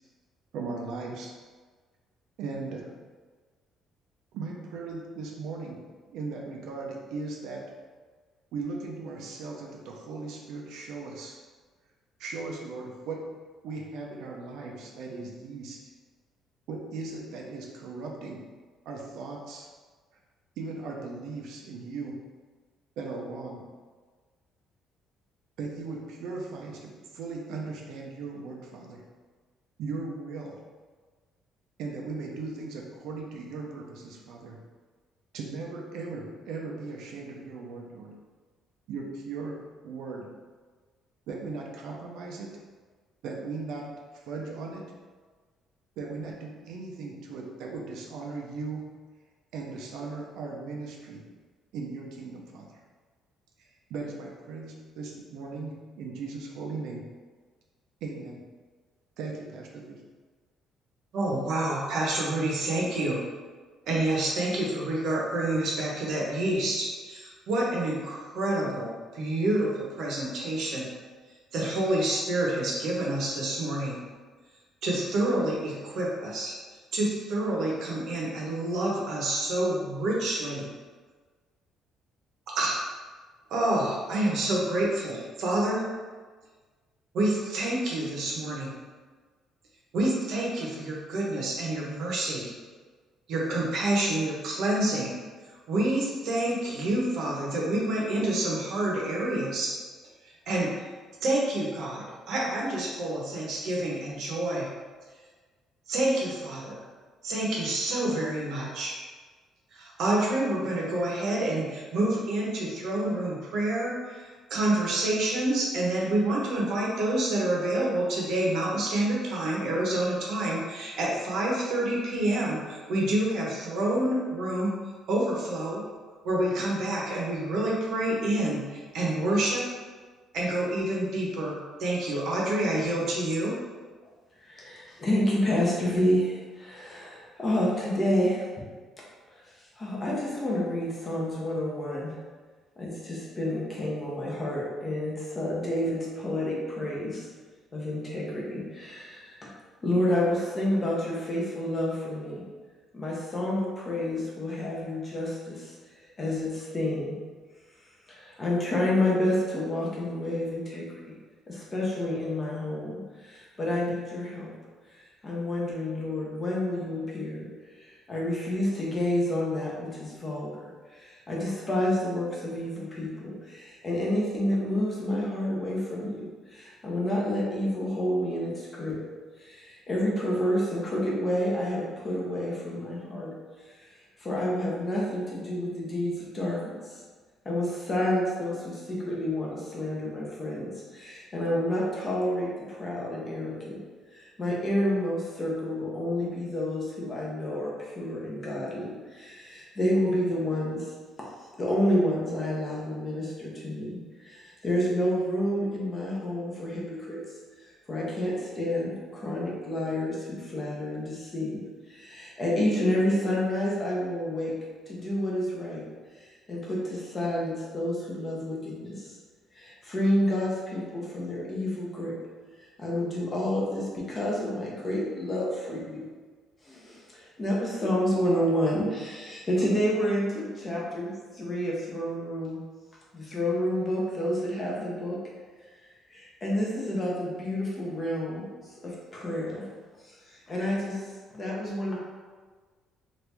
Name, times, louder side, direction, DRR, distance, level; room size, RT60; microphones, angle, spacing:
voice 1, 0.5-1.3 2.4-2.9 4.3-5.8 6.1-7.6 8.5-11.4 12.2-13.2 13.6-15.8 16.7-18.4 18.9-19.7 20.6-22.2 23.0-23.6 25.6-29.0 29.8-30.6 31.8-34.6 35.3-38.1 38.9-39.6 39.8-40.3 41.3-42.5 43.2-43.9 44.1-44.8 46.0-48.8 49.5-51.2 51.7-52.7 53.6-57.0 58.0-58.4 59.2-60.0, right 3 dB, 80° right, -1 dB, 0.5 m, -38 dB
voice 2, 61.1-63.2 63.9-70.9 71.5-74.0 74.8-76.5 76.9-80.7 82.5-82.8 83.5-85.9 87.1-88.7 89.9-92.5 93.3-95.2 95.7-99.7 100.2-100.9 101.2-104.7 105.9-106.8 107.2-108.9 109.7-124.7 125.1-125.9 126.2-129.6 130.3-133.6, right 1 dB, 65° right, -3 dB, 0.8 m, -28 dB
voice 3, 134.4-138.4 139.4-139.5 139.8-142.1 142.8-147.3 147.7-149.5 149.8-152.4 152.9-155.7 156.2-157.2 158.1-161.2 161.5-164.5 164.9-167.5 167.7-170.6 170.9-179.0 179.4-183.3 183.6-183.9 184.2-187.0 187.4-193.8 194.1-200.9 201.6-207.2 207.6-214.5 214.9-215.9 216.5-219.1 219.5-222.1 222.8-226.1 226.6-232.6 233.1-235.2 236.1-238.4 238.8-239.6 240.0-242.0, left 1 dB, 25° left, -4 dB, 0.8 m, -29 dB
3.0 x 2.5 x 3.3 m, 1.4 s
cardioid pair, 150°, 0 cm